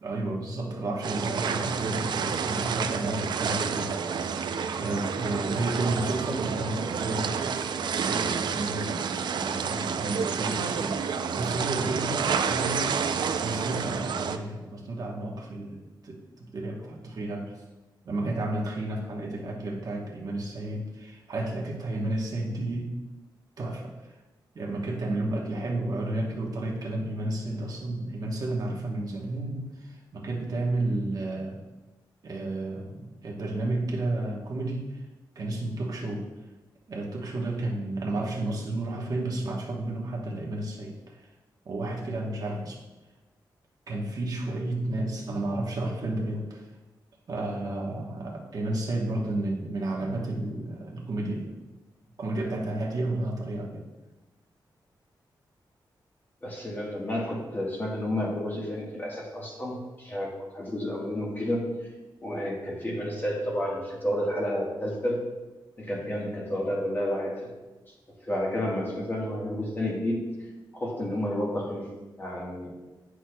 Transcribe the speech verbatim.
ايوه بالظبط العفش اللي مسنودة على المواقف اللي بتبتدي بتحط فيها لما كانت عاملة تخينة في حلقة الأكل بتاعت إيمان السيد. حلقة الأكل بتاع إيمان السيد دي تحفة، يعني لما كانت تعمل لهم أكل حلو ويقعدوا ياكلوا طريقة كلام إيمان السيد. أصلا إيمان السيد أنا عارفها من زمان، ما كانت بتعمل آه، آه، برنامج كده كوميدي كان اسمه توك شو. التوك شو ده كان أنا معرفش الممثلين راحوا فين، بس ما عادش فاهم منهم حد إلا إيمان السيد وواحد كده مش عارف اسمه. كان في شوية ناس أنا معرفش راحوا فين بجد. آه، إيمان السيد برضه من من علامات ال- الكوميديا الكوميديا بتاعتها هادية ولها طريقة كده. بس لما انا كنت سمعت ان هم يعملوا جزء تاني في الاسد اصلا، يعني كنت حابب جزء اول منهم كده. وكان في ايمان السيد طبعا في طوال الحلقه الثالثه اللي كان فيها من كانت واخدها كلها بعدها. بعد كده لما سمعت ان هم يعملوا جزء تاني جديد خفت ان هم يوبخوا فيه. يعني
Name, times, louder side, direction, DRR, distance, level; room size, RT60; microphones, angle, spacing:
voice 1, 0.0-4.4 4.7-7.5 8.1-9.1 9.4-13.0 13.4-17.5 18.0-22.9 23.6-24.1 24.5-31.6 32.2-35.0 35.3-36.3 36.9-41.2 41.6-42.8 43.9-46.7 47.3-51.6 52.2-53.8, right 2 dB, 50° right, -2 dB, 1.1 m, -32 dB
sound 1, 1.0-14.4, right 6 dB, 65° right, 0.4 m, -29 dB
voice 2, 56.4-61.7 62.2-65.2 65.8-67.5 68.2-70.4 70.7-71.9 72.2-72.7, left 1 dB, 25° left, -3 dB, 1.3 m, -30 dB
9.8 x 6.1 x 2.2 m, 1.1 s
wide cardioid pair, 165°, 8 cm